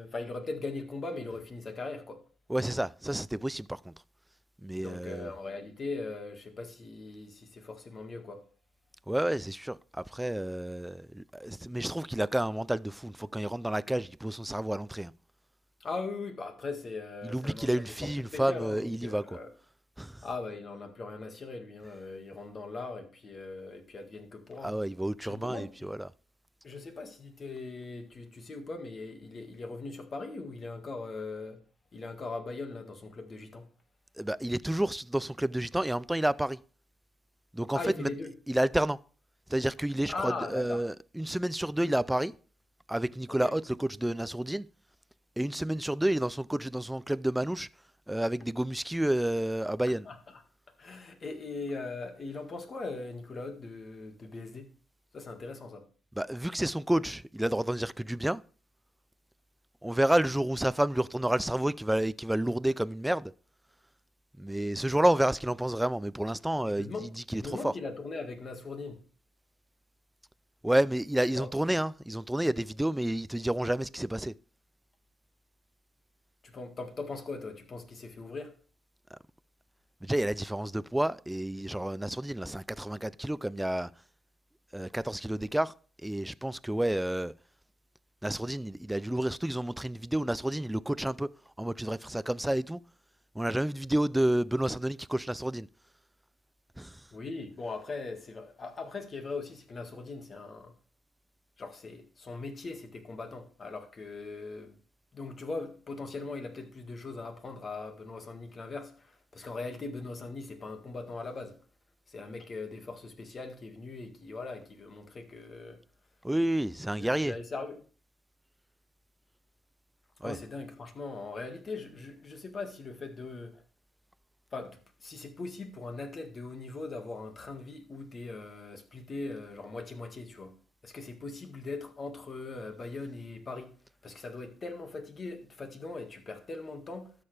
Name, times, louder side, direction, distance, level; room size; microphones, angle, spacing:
voice 1, 0.0-2.2 4.8-8.4 15.8-19.5 20.2-24.8 25.2-25.7 26.6-31.6 31.9-33.6 37.7-38.3 40.1-40.8 43.3-43.5 50.0-50.1 50.8-54.7 55.1-55.8 66.8-67.1 67.3-69.0 71.3-71.5 76.4-78.6 97.1-100.7 101.6-104.7 105.1-111.6 112.1-115.8 117.0-117.8 120.2-123.6 124.5-130.5 130.8-133.7 134.0-137.1, left 3 dB, 40° left, 1.8 m, -40 dB
voice 2, 2.5-3.9 4.6-5.3 9.1-15.1 17.2-19.4 20.0-20.2 24.6-26.1 34.2-36.6 37.5-38.1 38.5-39.0 39.5-42.3 42.9-44.7 45.4-47.7 48.1-50.1 56.1-58.4 59.8-63.3 64.4-67.7 70.6-74.3 79.1-79.2 80.0-83.9 84.7-85.7 86.0-87.3 88.2-91.3 91.6-92.8 93.4-95.7 96.8-97.0 116.2-117.4 120.2-120.4, right 1 dB, 5° right, 0.3 m, -30 dB
12.5 x 6.6 x 3.3 m
cardioid pair, 90°, 0 cm